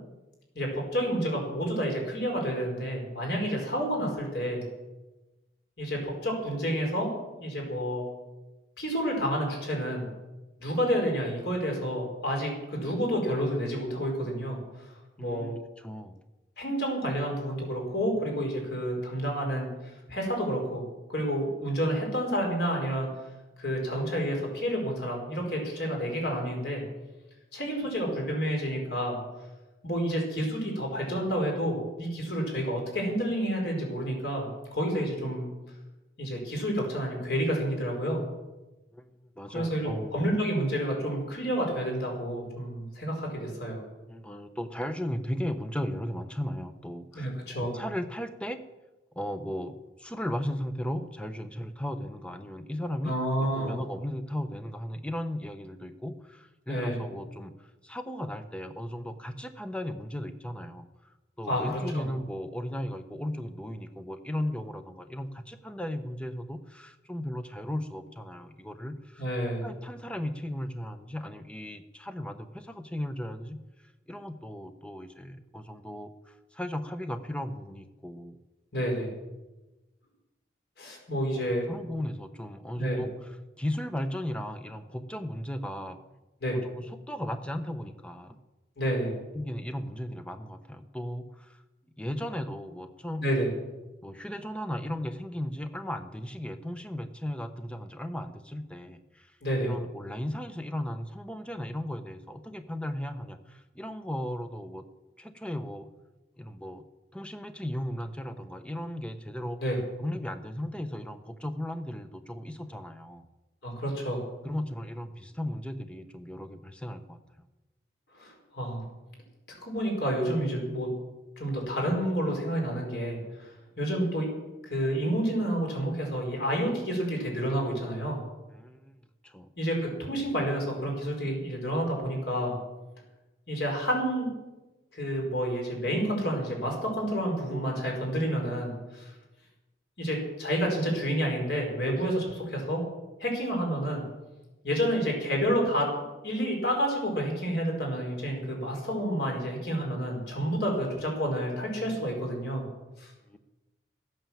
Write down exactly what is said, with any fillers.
이제 법적인 문제가 모두 다 이제 클리어가 돼야 되는데 만약에 이제 사고가 났을 때 이제 법적 분쟁에서 이제 뭐 피소를 당하는 주체는 누가 돼야 되냐 이거에 대해서 아직 그 누구도 결론을 내지 못하고 있거든요. 음 뭐 그쵸. 행정 관련한 부분도 그렇고 그리고 이제 그 담당하는 회사도 그렇고 그리고 운전을 했던 사람이나 아니면 그 자동차에 의해서 피해를 본 사람 이렇게 주체가 네 개가 나뉘는데 책임 소재가 불분명해지니까 뭐 이제 기술이 더 발전한다고 해도 이 기술을 저희가 어떻게 핸들링 해야 되는지 모르니까 거기서 이제 좀 이제 기술 격차나 아니면 괴리가 생기더라고요. 음 그래서 맞아요. 이런 또 법률적인 문제가 좀 클리어가 돼야 된다고 좀 생각하게 됐어요. 음 맞아요. 또 자율주행이 되게 문제가 여러 개 많잖아요. 또 네 이 그쵸. 차를 탈 때 어 뭐 술을 마신 상태로 자율주행 차를 타도 되는가 아니면 이 사람이 뭐 면허가 아. 없는데 타도 되는가 하는 이런 이야기들도 있고 예를 들어서 네. 뭐 좀 사고가 날 때 어느 정도 가치 판단의 문제도 있잖아요. 또 아 왼쪽에는 그렇죠. 뭐 어린아이가 있고 오른쪽에 노인이 있고 뭐 이런 경우라든가 이런 가치 판단의 문제에서도 좀 별로 자유로울 수가 없잖아요. 이거를 차에 네. 탄 사람이 책임을 져야 하는지 아니면 이 차를 만든 회사가 책임을 져야 하는지 이런 것도 또 이제 어느 정도 사회적 합의가 필요한 부분이 있고 네네. 뭐 어 이제 그런 부분에서 좀 어느 정도 네. 기술 발전이랑 이런 법적 문제가 어느 정도 네. 속도가 맞지 않다 보니까 네네. 생기는 이런 문제들이 많은 것 같아요. 또 예전에도 뭐 처음 네네. 뭐 휴대전화나 이런 게 생긴 지 얼마 안 된 시기에 통신 매체가 등장한 지 얼마 안 됐을 때 이런 네네. 온라인상에서 일어나는 성범죄나 이런 거에 대해서 어떻게 판단을 해야 하냐 이런 거로도 뭐 최초의 뭐 이런 뭐 통신 매체 이용 음란죄라든가 이런 게 제대로 네. 정립이 안 된 상태에서 이런 법적 혼란들도 쪼금 있었잖아요. 아 그렇죠. 그런 것처럼 이런 비슷한 문제들이 좀 여러 개 발생할 것 같아요. 아 듣고 보니까 요즘 이제 뭐 좀 더 다른 걸로 생각이 나는 게 요즘 또 이 그 인공지능하고 접목해서 이 IoT 기술들이 되게 늘어나고 있잖아요. 음 그쵸. 이제 그 통신 관련해서 그런 기술들이 이제 늘어나다 보니까 이제 한 그 뭐 이제 메인 컨트롤하는 이제 마스터 컨트롤하는 부분만 잘 건드리면은 이제 자기가 진짜 주인이 아닌데 외부에서 접속해서 해킹을 하면은 예전에 이제 개별로 다 일일이 따 가지고 그 해킹해야 됐다면 이젠 그 마스터 부분만 이제 해킹하면은 전부 다 그 저작권을 탈취할 수가 있거든요. 음.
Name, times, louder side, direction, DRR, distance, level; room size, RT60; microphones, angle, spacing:
voice 1, 0.5-4.6 5.8-7.1 7.4-8.1 8.8-10.1 10.6-15.6 16.6-20.8 21.1-23.1 23.6-26.8 27.5-29.2 29.8-35.5 36.2-38.2 39.5-43.8 47.1-47.7 53.0-53.8 56.7-57.0 61.5-62.0 69.2-69.7 78.7-79.1 80.8-81.6 82.8-83.0 86.4-86.6 88.8-89.1 93.2-93.5 99.4-99.7 109.6-109.8 113.6-114.2 118.1-118.8 119.6-120.9 121.4-124.3 124.6-128.2 129.6-132.5 133.5-134.3 134.9-139.1 140.0-142.8 143.2-144.0 144.6-145.9 146.2-152.6 153.0-153.1, equal, 65° left, 0 dB, 4.5 m, -29 dB
voice 2, 15.2-16.2 38.9-40.3 44.1-47.3 47.6-48.6 49.1-69.2 69.6-73.6 74.1-78.4 81.3-86.0 86.5-88.4 89.3-91.6 92.0-93.2 94.0-99.3 99.6-104.8 105.2-105.9 106.4-106.8 107.1-109.6 110.0-113.2 114.4-117.2 128.5-129.0 129.2-129.5 153.3-153.4, left 1 dB, 5° left, 8 dB, 0.8 m, -36 dB
15.5 x 9.2 x 7.2 m, 1.1 s
head